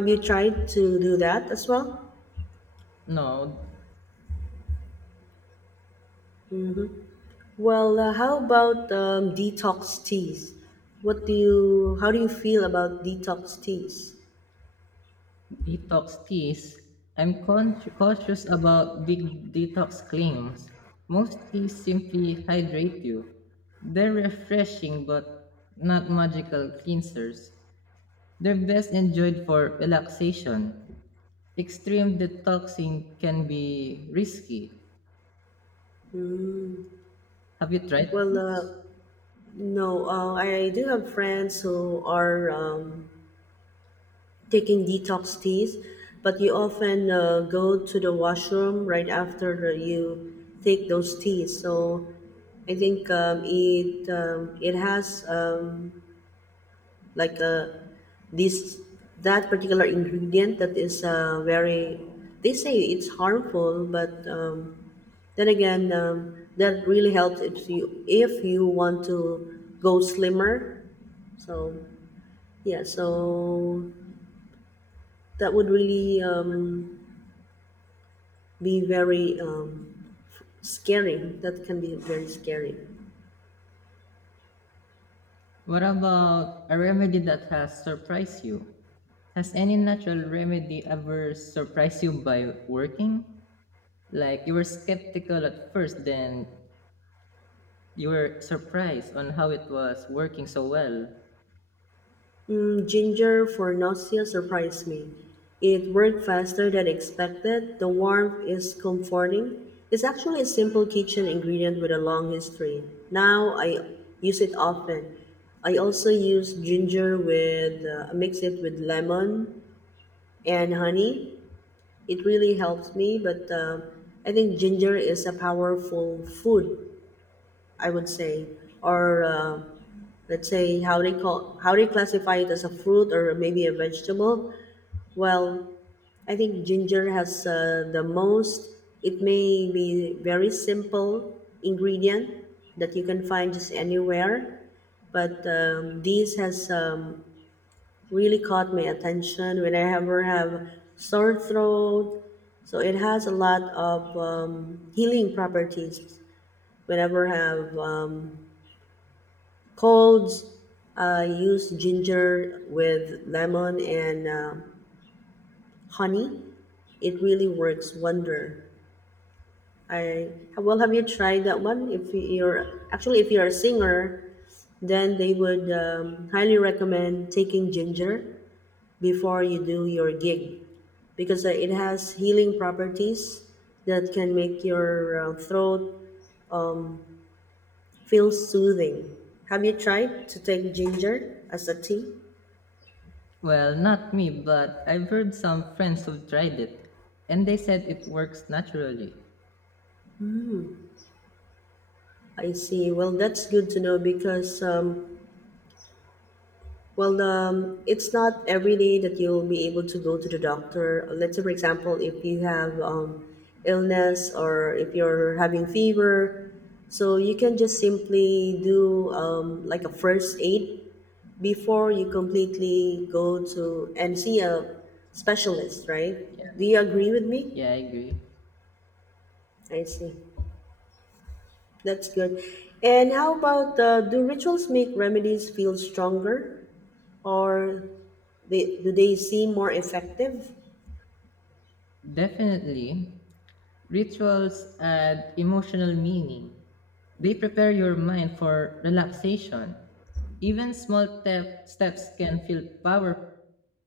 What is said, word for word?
Have you tried to do that as well? No, hmm Well, uh, how about um, detox teas? What do you? How do you feel about detox teas? detox teas. I'm con- cautious about big detox claims. Most teas simply hydrate you. They're refreshing but not magical cleansers. They're best enjoyed for relaxation. Extreme detoxing can be risky. Mm, Have you tried well, uh, those? no. Uh, I do have friends who are um, taking detox teas, but you often uh, go to the washroom right after you take those teas. So I think um, it um, it has um, like a this that particular ingredient that is uh, very, they say it's harmful, but um, then again, um, that really helps if you if you want to go slimmer. So yeah, so that would really um, be very um, scary. That can be very scary. What about a remedy that has surprised you? Has any natural remedy ever surprised you by working? Like you were skeptical at first, then you were surprised on how it was working so well. Mm, ginger for nausea surprised me. It worked faster than expected. The warmth is comforting. It's actually a simple kitchen ingredient with a long history. Now I use it often. I also use ginger with uh, mix it with lemon and honey. It really helps me, but uh, I think ginger is a powerful food, I would say, or uh, let's say how they call how they classify it as a fruit or maybe a vegetable. Well, I think ginger has uh, the most. It may be very simple ingredient that you can find just anywhere, but um, this has um, really caught my attention when I ever have sore throat. So it has a lot of um, healing properties. Whenever I have um, colds, I use ginger with lemon and uh, honey. It really works wonder. I well, have you tried that one? If you're actually if you're a singer, then they would um, highly recommend taking ginger before you do your gig because uh, it has healing properties that can make your uh, throat feel soothing. Have you tried to take ginger as a tea? Well, not me, but I've heard some friends who've tried it, and they said it works naturally. I see. Well, that's good to know because um, well, um, it's not every day that you'll be able to go to the doctor. Let's say, for example, if you have um, illness or if you're having fever, so you can just simply do um, like a first aid before you completely go to and see a specialist, right? Yeah, Do you agree with me? yeah, I agree. I see. That's good. And how about uh, do rituals make remedies feel stronger or they, do they seem more effective? Definitely, rituals add emotional meaning. They prepare your mind for relaxation. Even small te- steps can feel power-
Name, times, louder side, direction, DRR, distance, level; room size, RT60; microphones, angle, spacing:
voice 1, 0.0-1.9 6.5-6.9 7.6-10.5 11.0-14.1 36.1-36.8 38.1-38.7 39.5-43.0 44.5-50.2 50.6-52.0 52.7-55.9 57.2-57.7 58.3-58.8 59.2-62.0 62.4-64.7 65.4-66.3 66.6-69.4 69.8-70.6 71.5-71.8 72.6-73.9 75.4-76.9 78.6-79.8 80.6-82.7 102.5-105.1 105.6-109.5 109.9-112.9 113.1-113.8 114.2-115.1 115.6-119.5 120.4-121.2 122.1-123.8 124.2-126.7 127.8-128.5 128.8-129.6 129.9-134.4 135.2-135.6 136.3-138.6 139.0-141.2 141.6-142.3 142.8-144.4 145.1-147.1 148.1-150.6 151.0-152.1 152.7-156.0 156.9-158.4 159.8-160.4 161.0-164.7 165.9-166.3 167.0-168.5 169.9-174.1 174.8-178.2 179.0-180.5 181.2-183.4 183.9-185.8 186.5-187.0 188.1-189.1 189.5-191.2 191.5-192.1 200.2-200.7 202.4-205.0 207.0-213.1 213.6-216.3 216.9-220.6 221.4-224.7 225.3-226.1 226.4-227.4 229.7-230.1 231.8-236.5 237.2-237.8 238.5-240.4, left 1 dB, 15° left, 8 dB, 2.0 m, -24 dB
voice 2, 3.1-3.6 15.5-16.8 17.2-20.7 21.1-23.2 23.8-25.3 25.8-27.5 28.4-30.7 31.6-34.7 37.6-38.4 79.9-80.1 82.3-82.4 82.9-83.1 85.7-88.7 89.4-93.2 94.1-96.4 98.0-101.1 193.4-196.7 197.3-199.1 225.2-225.3 226.4-226.5 227.5-228.2 230.4-230.5 242.0-243.1 243.9-246.5 247.2-249.8 250.4-251.5 251.8-253.1, left 3 dB, 85° left, 9 dB, 1.1 m, -25 dB
28.5 x 24.0 x 7.1 m, 0.74 s
head